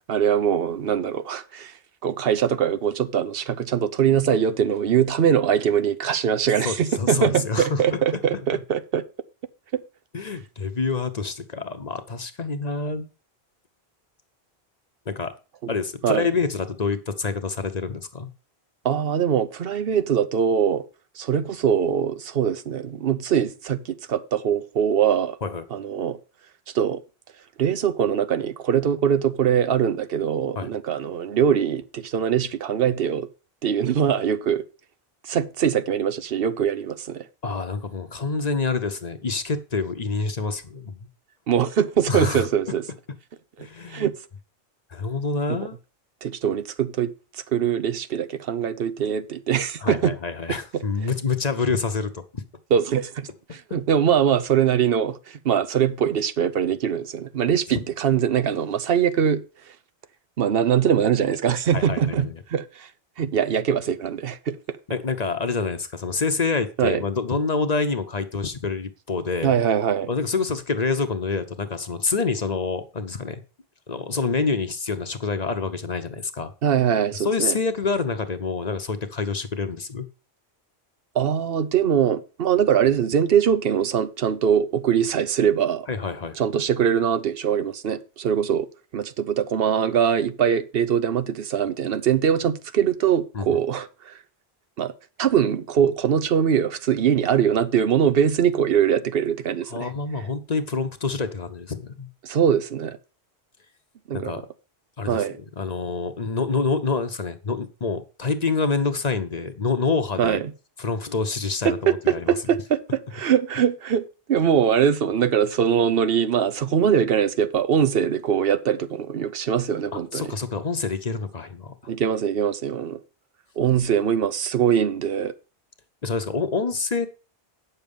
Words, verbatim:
あれはもう、なんだろう。こう会社とかがこうちょっとあの資格ちゃんと取りなさいよっていうのを言うためのアイテムに貸しましたがね。そうです、そうそうですよ。レビュアーとしてか、まあ確かにな。なんか、あれです。プライはい。ベートだとどういった使い方されてるんですか？ああ、でもプライベートだと、それこそそうですね。もうついさっき使った方法は、はいはい。あの、ちょっと冷蔵庫の中にこれとこれとこれあるんだけど、はい。なんかあの、料理適当なレシピ考えてよっていうのはよく、さ、ついさっきもやりましたし、よくやりますね。ああ、なんかもう完全にあれですね。意思決定を委任してますよね。もうそうですそうですそうです。なるほどな。もう適当に作っとい、作るレシピだけ考えといてって言って。はいはいはいはい。む、無茶ぶりをさせると。そうそうそう。でもまあまあ、それなりの、まあ、それっぽいレシピはやっぱりできるんですよね。まあ、レシピって完全、なんかあの、まあ、最悪、まあ、なん、なんとでもなるじゃないですか。はいはいはいはい。や、焼けばセーフなんで。な、なんかあれじゃないですか、その生成 エーアイ って、まあ、はい。ど、どんなお題にも回答してくれる一方で、はいはいはまあ、い。なんかそれこそさっきの冷蔵庫の例だと、なんかその常にその、なんですかね、あのそのメニューに必要な食材があるわけじゃないじゃないですか。はいはい、そうそういう制ですね。約がある中でも、なんかそういった回答してくれるんです。ああ、でも、まあだからあれです。前提条件をさん、ちゃんと送りさえすれば、はいはいはい。ちゃんとしてくれるなっていう印象はありますね。それこそ、今ちょっと豚こまがいっぱい冷凍で余っててさ、みたいな前提をちゃんとつけると、うんうん。こう、まあ多分こう、この調味料は普通家にあるよなっていうものをベースにこういろいろやってくれるって感じですああ、ね。まあまあ、本当にプロンプト次第って感じですね。そうですね。だかなんか、あれら、はい、ですね。あの、の、の、の、のなんですかね。の、もうタイピングがめんどくさいんで、の、脳波ではい。プロンプトを指示したいなと思ってやりますね。いやもうあれですもん。だからそのノリ、まあそこまではいかないですけど、やっぱ音声でこうやったりとかもよくしますよね、あ、本当に。そっかそっか、音声でいけるのか、今。いけますいけますよ。音声も今すごいんで、え、そうですか。お音声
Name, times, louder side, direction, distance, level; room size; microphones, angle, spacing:
voice 1, 0.1-1.7 2.0-9.0 9.7-9.8 15.6-15.7 16.0-16.3 18.8-20.8 21.2-25.4 25.7-26.2 26.7-27.0 27.6-33.3 33.6-34.6 35.2-37.3 41.5-42.8 43.9-44.1 45.5-45.6 46.2-47.1 47.5-50.1 50.7-50.8 52.7-59.4 60.4-62.9 63.2-64.6 66.8-67.0 69.4-70.1 76.6-77.5 81.1-85.9 86.4-88.7 88.9-94.1 94.8-94.9 95.2-99.9 102.2-103.0 104.1-104.4 105.1-105.4 110.2-110.4 111.6-120.3 121.9-123.0 123.6-125.3, right 8 dB, 65° right, 1.0 m, -22 dB
voice 2, 6.6-8.0 10.1-13.1 15.1-15.3 15.7-18.3 25.4-25.6 30.6-30.7 37.4-41.0 42.1-42.5 43.6-44.1 44.9-45.8 49.8-52.4 61.7-62.3 64.9-69.6 70.1-73.4 73.9-76.5 77.2-80.1 85.9-86.4 93.3-93.4 99.7-102.1 104.1-104.5 105.0-110.4 110.8-112.4 119.9-121.7 126.0-127.1, left 4 dB, 45° left, 0.9 m, -27 dB
9.0 x 6.8 x 5.3 m
omnidirectional pair, 1.1 m